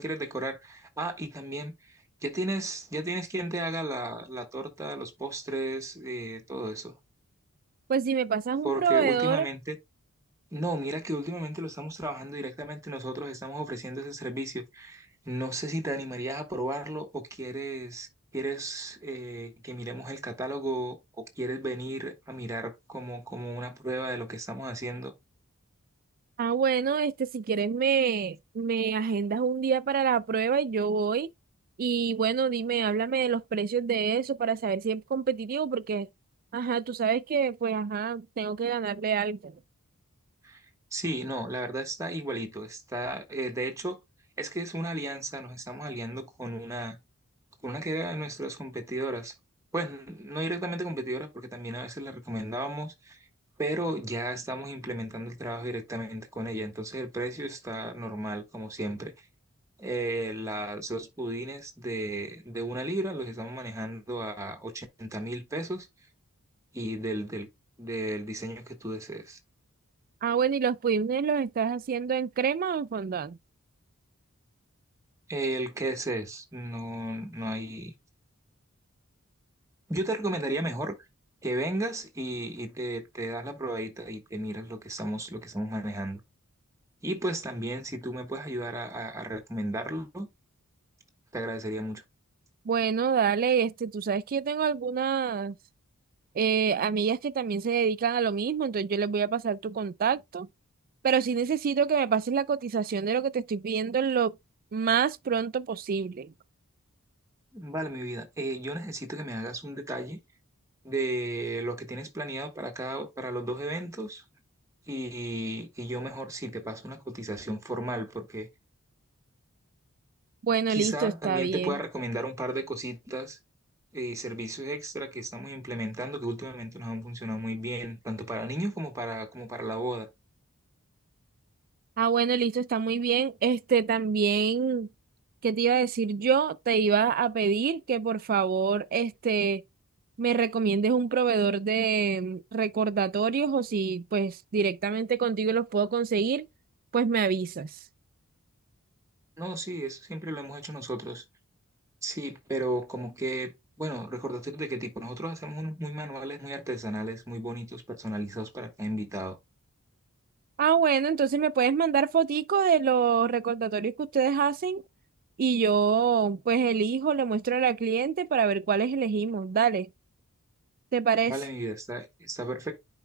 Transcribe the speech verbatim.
quieres decorar. Ah, y también, ¿ya tienes, ya tienes quien te haga la, la torta, los postres, eh, todo eso? Pues si me pasas un Porque proveedor, últimamente, no, mira que últimamente lo estamos trabajando directamente nosotros, estamos ofreciendo ese servicio. No sé si te animarías a probarlo o quieres, quieres eh, que miremos el catálogo o quieres venir a mirar como, como una prueba de lo que estamos haciendo. ah, bueno, este, si quieres me, me agendas un día para la prueba y yo voy. Y bueno, dime, háblame de los precios de eso para saber si es competitivo, porque, ajá, tú sabes que, pues, ajá, tengo que ganarle algo. Sí, no, la verdad está igualito. Está, eh, de hecho, es que es una alianza, nos estamos aliando con una, con una que era de nuestras competidoras. Pues no directamente competidoras, porque también a veces las recomendábamos, pero ya estamos implementando el trabajo directamente con ella. Entonces el precio está normal, como siempre. Eh, las dos pudines de, de una libra los estamos manejando a ochenta mil pesos y del, del, del diseño que tú desees. Ah, bueno, ¿y los pudines los estás haciendo en crema o en fondant? El que desees, no, no hay. Yo te recomendaría mejor que vengas y, y te, te das la probadita y te miras lo que estamos, lo que estamos manejando. Y pues también si tú me puedes ayudar a, a- a recomendarlo, te agradecería mucho. Bueno, dale, este, tú sabes que yo tengo algunas eh, amigas que también se dedican a lo mismo, entonces yo les voy a pasar tu contacto, pero sí necesito que me pases la cotización de lo que te estoy pidiendo lo más pronto posible. Vale, mi vida. Eh, yo necesito que me hagas un detalle de lo que tienes planeado para cada, para los dos eventos y, y yo mejor si te paso una cotización formal porque Bueno, listo, quizá está también te pueda bien. recomendar un par de cositas y servicios extra que estamos implementando que últimamente nos han funcionado muy bien, tanto para niños como para, como para la boda. Ah, bueno, listo, está muy bien. Este también, ¿qué te iba a decir yo? Te iba a pedir que por favor, este, me recomiendes un proveedor de mm, recordatorios o si pues directamente contigo los puedo conseguir, pues me avisas. No, sí, eso siempre lo hemos hecho nosotros. Sí, pero como que, bueno, recordate de qué tipo. Nosotros hacemos unos muy manuales, muy artesanales, muy bonitos, personalizados para cada invitado. Ah, bueno, entonces me puedes mandar fotico de los recordatorios que ustedes hacen y yo pues elijo, le muestro a la cliente para ver cuáles elegimos. Dale, ¿te Vale, parece? mi vida, está, está perfecto.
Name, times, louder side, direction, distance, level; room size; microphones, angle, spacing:
voice 1, 0.0-6.9 8.6-9.8 10.5-25.1 40.4-40.6 40.9-44.0 44.4-47.0 47.6-49.3 49.7-53.2 53.6-59.1 59.8-65.9 66.7-67.5 67.8-69.4 75.3-77.9 79.9-80.9 81.4-86.2 87.0-90.3 91.3-92.0 107.5-110.2 110.8-114.2 114.9-118.5 120.7-123.4 123.9-130.1 149.4-151.2 152.0-153.5 153.8-159.4 171.3-172.7, right 1 dB, 15° right, 1.3 m, -34 dB
voice 2, 7.9-9.5 26.4-31.3 31.8-36.1 36.5-39.5 70.2-73.4 92.7-95.6 96.3-100.5 101.0-104.3 104.7-106.3 120.4-121.8 132.0-134.9 135.4-139.6 140.2-146.5 146.9-147.8 160.6-164.8 165.4-169.9 170.9-171.4, right 6 dB, 40° right, 0.4 m, -26 dB
10.5 x 4.7 x 2.2 m
head